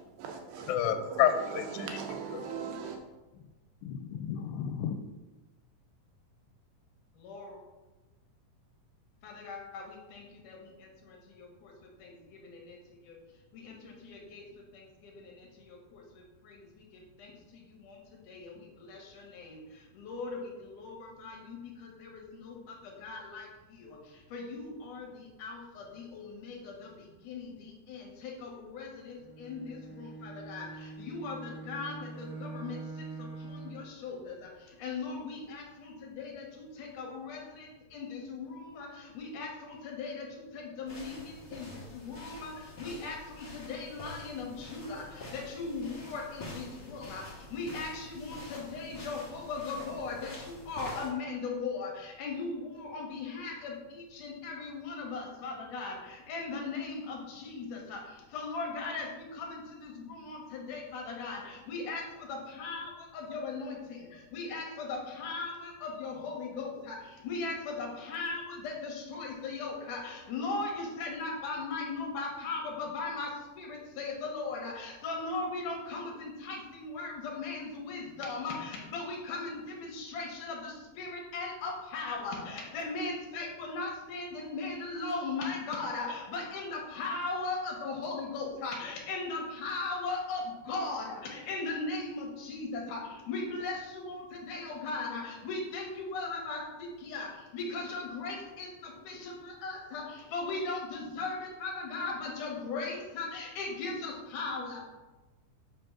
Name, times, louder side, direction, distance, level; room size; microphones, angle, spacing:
voice 1, 0.0-3.0, right 6 dB, 90° right, 2.6 m, -40 dB
voice 2, 0.7-1.9 2.3-2.4 3.8-5.0, left 9 dB, 85° left, 2.3 m, -30 dB
voice 3, 7.2-7.6 9.2-11.7 12.0-13.2 13.5-104.9, left 3 dB, 70° left, 2.3 m, -38 dB
Bowed string instrument, 29.2-33.9, right 3 dB, 70° right, 1.4 m, -44 dB
sound 1, 40.9-51.1, left 1 dB, 40° left, 1.3 m, -47 dB
5.6 x 3.5 x 5.5 m
omnidirectional pair, 4.0 m